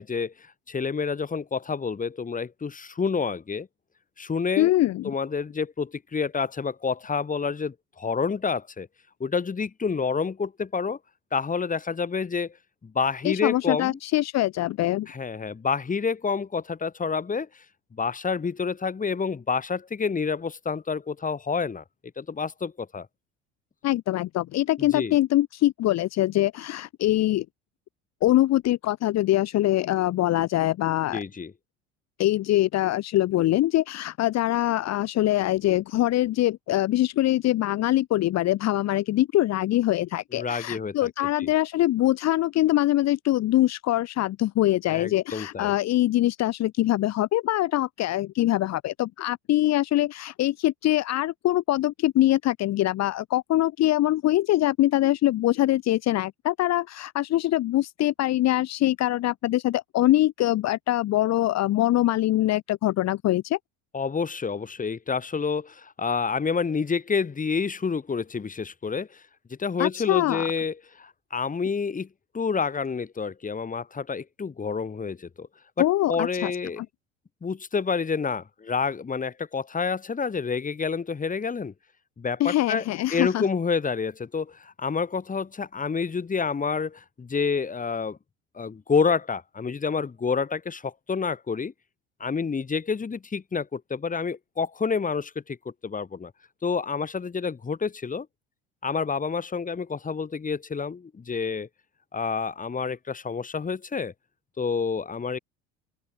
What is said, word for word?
যে ছেলেমেয়েরা যখন কথা বলবে তোমরা একটু শুনো আগে। শুনে হুম। তোমাদের যে প্রতিক্রিয়াটা আছে বা কথা বলার যে ধরনটা আছে, ওটা যদি একটু নরম করতে পারো তাহলে দেখা যাবে যে এই বাহিরে কম সমস্যাটা শেষ হয়ে যাবে। হ্যাঁ, হ্যাঁ, বাহিরে কম কথাটা ছড়াবে, বাসার ভিতরে থাকবে এবং বাসার থেকে নিরাপদ স্থান তো আর কোথাও হয় না। এটা তো বাস্তব কথা। একদম, একদম। এটা কিন্তু জি, আপনি একদম ঠিক বলেছেন যে এই অনুভূতির কথা যদি আসলে আ বলা যায় বা জি, জি, এই যে এটা আসলে বললেন যে আ যারা আসলে এই যে ঘরের যে আ বিশেষ করে এই যে বাঙালি পরিবারে বাবা-মারা কিন্তু একটু রাগী হয়ে থাকে। রাগী হয়ে তো থাকে। জি, তারাদের আসলে বোঝানো কিন্তু মাঝে, মাঝে একটু দুষ্কর সাধ্য হয়ে যায় যে একদম আ তাই। এই জিনিসটা আসলে কিভাবে হবে বা এটা কে কিভাবে হবে। তো আপনি আসলে এই ক্ষেত্রে আর কোন পদক্ষেপ নিয়ে থাকেন কিনা? বা কখনো কি এমন হয়েছে যে আপনি তাদের আসলে বোঝাতে চেয়েছেন একটা, তারা আসলে সেটা বুঝতে পারিনি আর সেই কারণে আপনাদের সাথে অনেক আ একটা বড় আ মনোমালিন্য একটা ঘটনা হয়েছে? অবশ্যই, অবশ্যই। এটা আসলেও আ আমি আমার নিজেকে দিয়েই শুরু করেছি বিশেষ করে। যেটা হয়েছিল আচ্ছা। যে আমি একটু রাগান্বিত আরকি। আমার মাথাটা একটু গরম হয়ে যেত। ও বাট পরে আচ্ছা, আচ্ছা। বুঝতে পারি যে না, রাগ মানে একটা কথায় আছে না যে, "রেগে গেলেন তো হেরে গেলেন?" ব্যাপারটা হ্যাঁ, হ্যাঁ। এরকম হয়ে দাঁড়িয়েছে। তো আমার কথা হচ্ছে আমি যদি আমার যে আ আ গোড়াটা, আমি যদি আমার গোড়াটাকে শক্ত না করি, আমি নিজেকে যদি ঠিক না করতে পারি, আমি কখনোই মানুষকে ঠিক করতে পারব না। তো আমার সাথে যেটা ঘটেছিল, আমার বাবা-মার সঙ্গে আমি কথা বলতে গিয়েছিলাম যে, আ "আমার একটা সমস্যা হয়েছে। তো আমার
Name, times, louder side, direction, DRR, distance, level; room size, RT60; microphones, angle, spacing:
voice 1, 0.0-3.7 4.2-4.7 5.0-8.9 9.2-11.0 11.3-12.6 12.8-14.0 15.1-17.6 17.9-21.8 22.2-23.1 24.8-25.2 31.1-31.5 40.3-41.1 41.4-41.5 44.9-45.7 63.9-69.2 69.5-72.1 72.3-75.5 75.8-76.8 77.4-81.7 82.2-88.2 88.5-91.7 92.2-96.3 96.6-98.3 98.8-101.7 102.1-104.1 104.6-105.4, left 5 dB, 25° left, 3.3 m, -28 dB
voice 2, 4.6-5.1 13.2-15.1 23.8-27.4 28.2-31.2 32.2-63.6 69.8-70.5 75.8-76.5 76.8-76.9 82.4-83.4, left 15 dB, 50° left, 1.5 m, -23 dB
open air
supercardioid pair, 85°, 33 cm